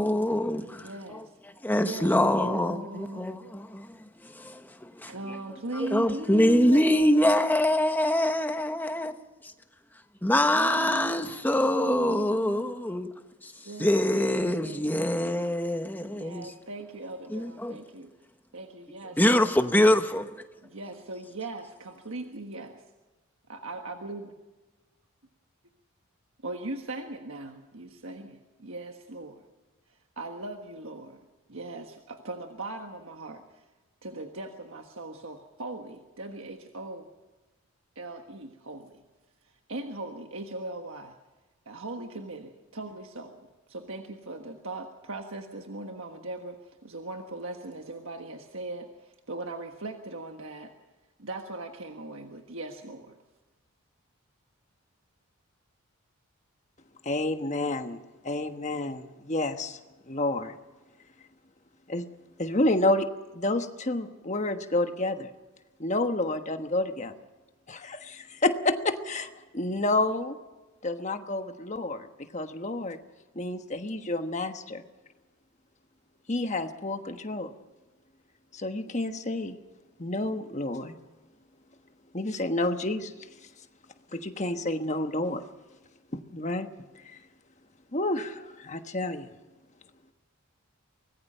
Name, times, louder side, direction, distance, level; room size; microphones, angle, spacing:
voice 1, 0.0-1.2 1.6-5.1 5.7-9.1 10.2-13.1 13.4-13.5 13.8-16.5 17.3-17.8 19.2-20.3, left 1 dB, 10° left, 1.1 m, -25 dB
voice 2, 0.7-1.3 1.7-3.4 5.1-7.6 10.5-12.7 13.5-15.1 16.0-18.1 18.5-19.5 20.6-22.8 23.5-24.3 26.4-29.4 29.9-31.2 31.5-33.7 34.0-37.1 37.9-39.0 39.4-41.2 41.6-43.4 43.7-50.7 51.2-53.2, right 2 dB, 65° right, 1.5 m, -39 dB
voice 3, 57.0-58.0 58.2-59.8 60.1-60.5 61.9-62.1 62.4-65.3 65.8-67.1 67.7-70.4 70.8-73.0 73.3-74.8 76.3-77.5 78.5-79.6 80.0-81.0 82.1-83.3 84.1-85.4 86.1-86.7 86.9-87.2 87.9-89.3, left 2 dB, 30° left, 1.2 m, -29 dB
24.5 x 19.5 x 5.6 m
head